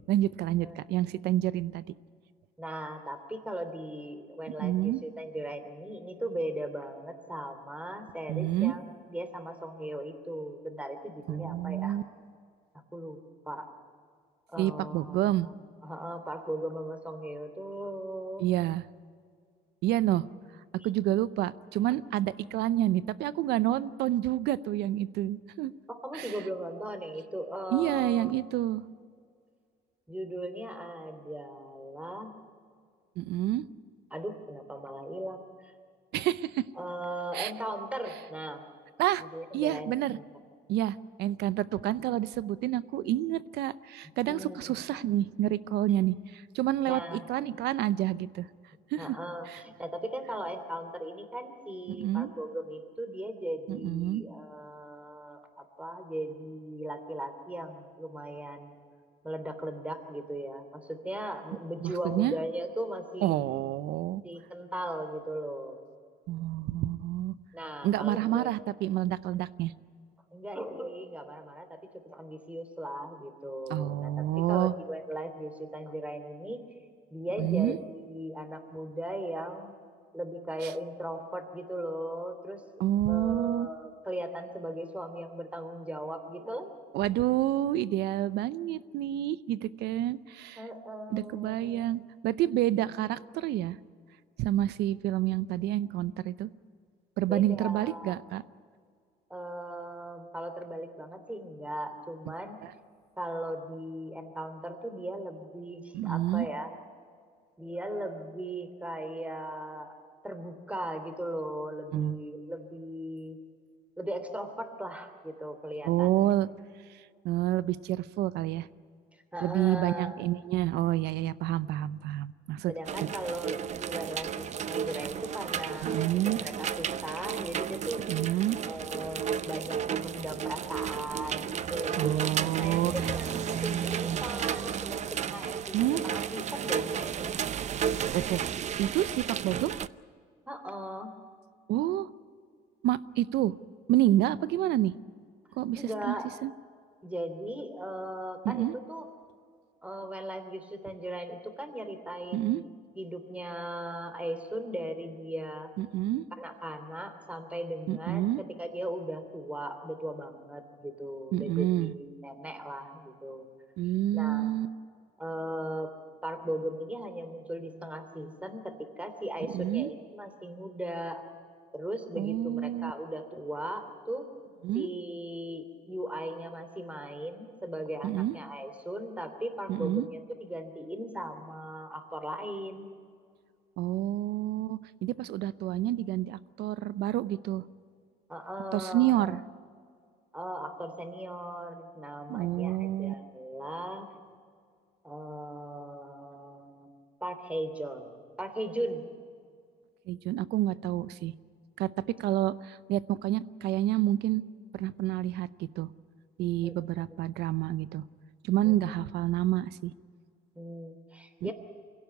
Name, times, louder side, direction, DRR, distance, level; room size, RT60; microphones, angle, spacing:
voice 1, 0.1-1.8 4.6-5.0 8.3-8.7 11.3-12.0 14.6-15.5 18.4-18.8 19.8-20.3 20.7-25.7 26.1-26.3 27.7-28.8 33.2-33.6 36.1-36.6 37.3-37.5 39.0-39.2 39.5-40.2 40.7-48.5 48.9-49.2 49.5-49.6 51.9-52.3 53.7-54.2 61.8-62.3 63.2-64.2 66.3-67.3 67.8-69.7 73.7-74.7 77.4-77.8 80.6-80.7 82.8-83.7 86.9-90.6 91.1-93.8 94.4-96.5 97.2-98.4 102.6-102.7 105.9-106.5 111.9-112.2 115.9-116.5 117.2-118.7 119.4-122.7 123.0-123.1 125.8-126.4 128.1-128.6 132.0-132.9 135.7-136.0 138.1-138.4 138.8-139.7 141.7-142.1 142.8-143.6 143.9-144.9 145.5-146.2 146.4-146.5 148.4-148.7 152.3-152.6 155.8-156.2 157.9-158.4 161.3-161.9 163.8-164.7 169.5-169.9 172.1-172.9 174.6-174.9 178.0-178.3 179.7-180.1 183.8-187.6 188.7-189.4 192.3-193.1 200.1-201.3 201.8-204.4 204.7-205.9 206.4-208.0 208.4-209.9 211.4-211.5, right 14 dB, 80° right, 17 dB, 0.6 m, -29 dB
voice 2, 2.6-8.8 9.1-12.0 12.9-13.7 14.5-15.2 15.4-15.5 15.8-18.5 25.9-28.4 30.1-32.3 34.1-35.4 36.7-38.6 39.3-40.2 44.2-44.8 46.9-47.3 49.0-58.7 59.2-63.3 64.2-65.8 67.5-68.5 70.3-74.1 74.5-76.6 77.1-79.7 80.1-82.6 83.1-86.7 90.6-91.9 97.3-98.2 99.3-102.6 103.2-106.7 107.6-109.9 110.2-113.4 114.0-116.2 119.1-120.2 122.7-128.1 128.6-135.8 136.0-137.4 140.5-141.1 145.7-146.3 147.0-149.1 149.8-152.7 153.0-155.7 156.4-158.3 158.6-163.5 164.1-164.5 165.2-166.0 166.2-171.2 171.7-174.3 174.7-182.9 188.3-189.4 190.3-194.2 195.0-196.9 197.2-199.0 206.6-206.8 208.6-208.9 210.5-211.5, right 1 dB, 10° right, 8 dB, 3.0 m, -38 dB
sound 1, 122.8-139.9, right 8 dB, 45° right, 0.6 m, -33 dB
24.0 x 17.0 x 9.4 m, 2.1 s
cardioid pair, 110°, 17 cm